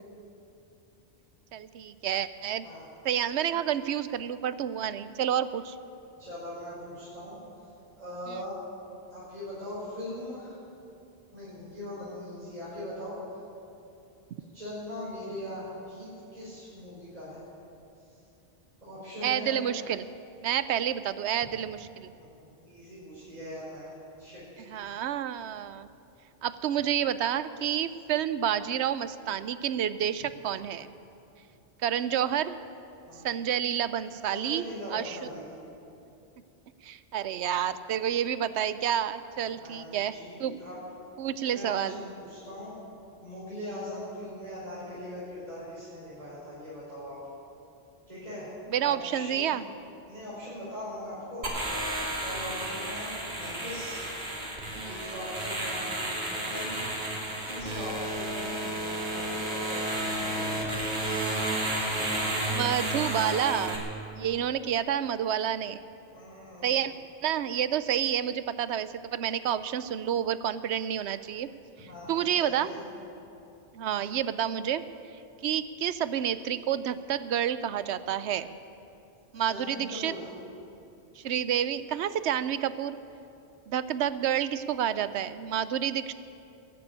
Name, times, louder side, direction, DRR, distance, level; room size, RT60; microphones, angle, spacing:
voice 1, 1.5-2.7 3.0-5.8 8.3-8.4 19.2-20.1 20.4-22.1 24.7-25.9 26.4-30.9 31.8-32.6 33.2-34.6 34.9-35.2 36.8-40.5 41.2-42.0 48.7-49.6 54.8-55.0 57.6-57.8 62.5-63.8 64.2-65.8 66.6-66.9 67.2-71.5 72.1-72.7 73.7-74.8 75.4-78.5 79.3-80.1 81.2-83.0 83.7-86.1, right 10 dB, 90° right, 14 dB, 0.9 m, -29 dB
voice 2, 6.2-7.4 8.0-8.6 9.1-10.6 11.3-13.2 14.5-17.4 18.1-18.2 18.8-19.6 22.6-24.4 33.1-33.3 34.2-35.5 39.4-40.8 41.5-42.7 43.2-47.2 48.1-48.5 48.8-49.5 50.1-51.5 52.2-54.1 54.8-56.7 57.5-60.7 66.1-66.8 71.9-72.8 79.3-80.3, left 1 dB, 40° right, -10 dB, 5.3 m, -40 dB
sound 1, 51.4-63.8, right 1 dB, 65° right, 2.6 m, -32 dB
21.0 x 7.0 x 9.1 m, 2.7 s
omnidirectional pair, 1.1 m